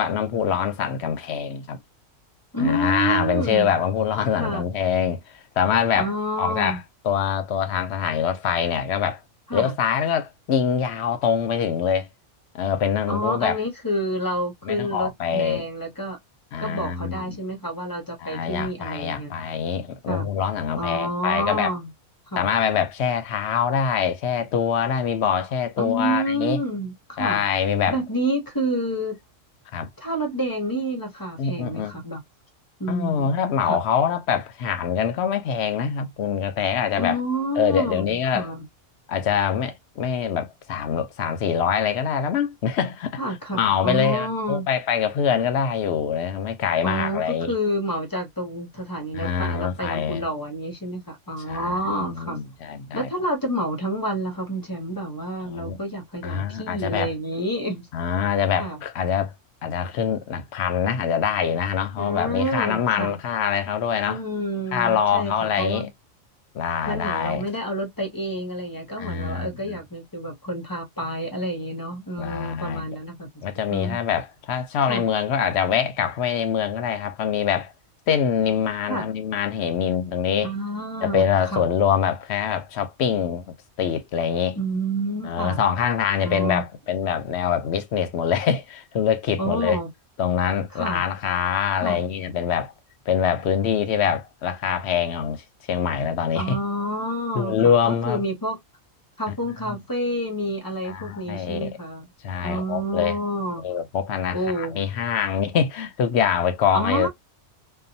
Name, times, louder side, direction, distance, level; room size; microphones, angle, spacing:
voice 1, 0.0-1.8 2.6-5.2 5.6-6.1 6.4-9.2 9.5-12.1 12.5-13.6 14.7-15.7 16.5-17.4 18.2-21.7 22.4-26.6 27.2-28.0 29.7-29.9 31.4-31.9 32.9-37.2 37.6-38.5 39.1-43.2 43.5-47.5 49.1-50.2 51.5-53.1 55.4-55.8 56.2-57.1 57.9-59.3 59.6-64.2 64.7-65.9 66.5-67.4 69.0-69.8 72.2-72.8 73.4-77.7 78.1-80.5 81.0-84.6 85.2-89.8 90.2-92.7 93.1-96.6 97.3-98.2 99.6-99.8 100.8-101.7 102.2-103.2 103.6-107.1, left 7 dB, 65° left, 0.7 m, -24 dB
voice 2, 2.5-3.7 4.4-4.6 5.9-6.8 9.5-9.7 13.1-16.2 16.6-19.3 20.1-20.3 20.8-21.9 22.3-22.5 25.8-27.4 27.9-29.2 30.0-32.2 32.8-33.3 33.6-33.8 37.0-38.6 43.2-44.7 46.8-52.4 52.9-57.9 58.6-58.8 62.0-63.2 64.1-65.9 66.8-73.3 73.7-74.0 74.8-75.0 78.9-79.1 80.4-81.6 84.6-85.6 86.2-86.6 89.4-89.9 90.7-91.0 91.8-92.0 96.3-98.6 99.2-102.1 102.4-103.6 104.3-104.8 106.7-107.1, equal, 25° left, 0.4 m, -28 dB
2.8 x 2.2 x 2.6 m
omnidirectional pair, 1.4 m